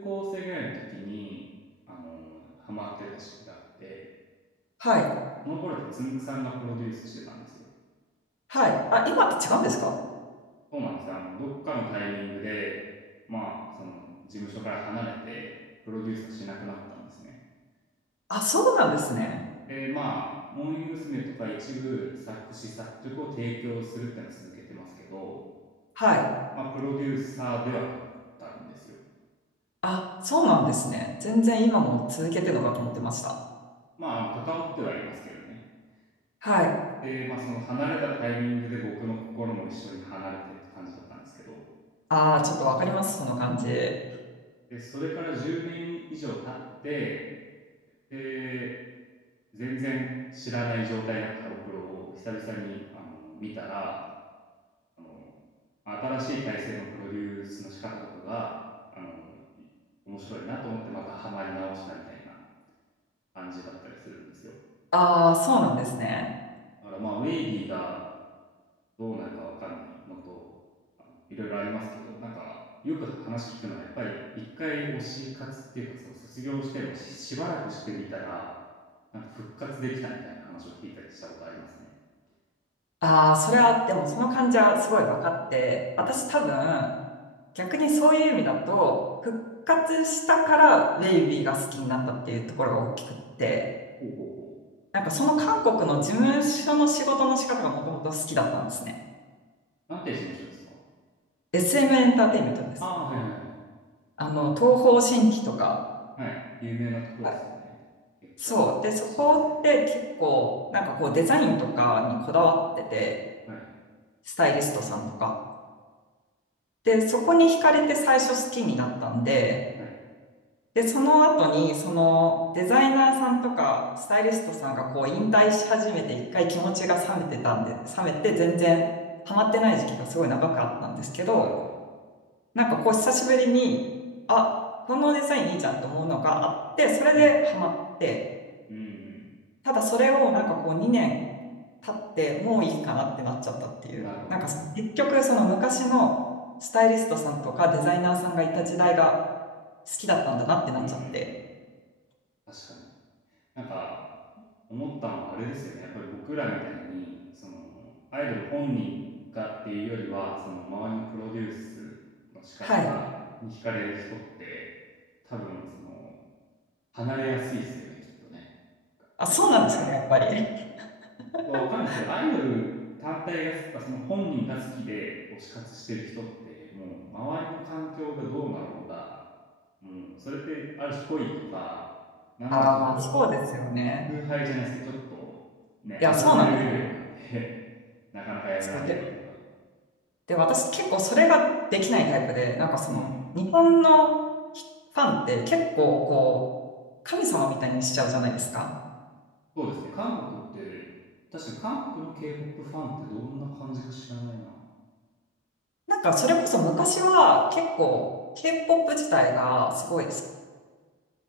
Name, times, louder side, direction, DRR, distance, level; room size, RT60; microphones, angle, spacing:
voice 1, 0.0-1.4 1.9-4.1 5.4-7.6 10.7-12.8 13.3-15.5 15.8-17.3 19.7-25.4 26.5-28.1 28.4-29.0 34.0-35.6 37.0-41.6 44.7-47.2 48.1-48.7 49.5-54.0 55.0-55.2 55.8-58.5 58.9-59.4 60.1-62.4 63.3-64.5 66.8-68.0 69.0-70.5 71.0-78.5 79.1-81.9 86.0-86.3 94.0-94.5 99.9-100.8 102.8-103.5 106.2-107.7 108.2-108.6 109.0-109.3 113.5-113.7 119.8-119.9 131.3-131.7 137.1-137.4 138.7-139.3 143.9-144.4 150.8-151.4 152.5-152.9 153.5-154.0 154.4-159.0 159.3-162.0 162.3-163.1 163.4-164.7 165.2-166.1 166.9-168.5 169.3-169.9 171.4-172.7 173.0-179.2 179.8-181.8 182.4-183.2 184.1-185.4 185.8-187.6 188.1-189.3 192.9-193.3 199.5-200.9 201.3-204.6, right 1 dB, 45° left, -8 dB, 1.6 m, -35 dB
voice 2, 8.5-10.0 18.3-19.4 26.0-26.3 29.8-33.3 36.4-36.7 42.1-43.9 64.9-66.3 83.0-86.9 87.6-89.3 89.7-93.6 94.9-98.9 101.5-102.7 104.2-105.8 107.2-107.4 108.4-112.6 112.9-113.1 114.4-115.3 116.8-119.6 120.7-123.8 124.1-128.9 129.3-131.5 132.5-133.8 134.3-134.5 134.9-136.5 136.8-137.7 138.0-138.2 139.6-141.2 141.8-146.1 146.7-149.2 149.9-151.3 162.6-162.9 169.2-170.4 170.8-170.9 171.3-171.4 182.5-184.1 186.0-186.6 190.3-191.5 191.7-193.1 193.3-194.1 194.9-196.4 197.0-198.7 205.9-208.0 208.4-210.2, equal, 85° left, 1 dB, 1.1 m, -23 dB
10.5 x 6.4 x 3.1 m, 1.4 s
head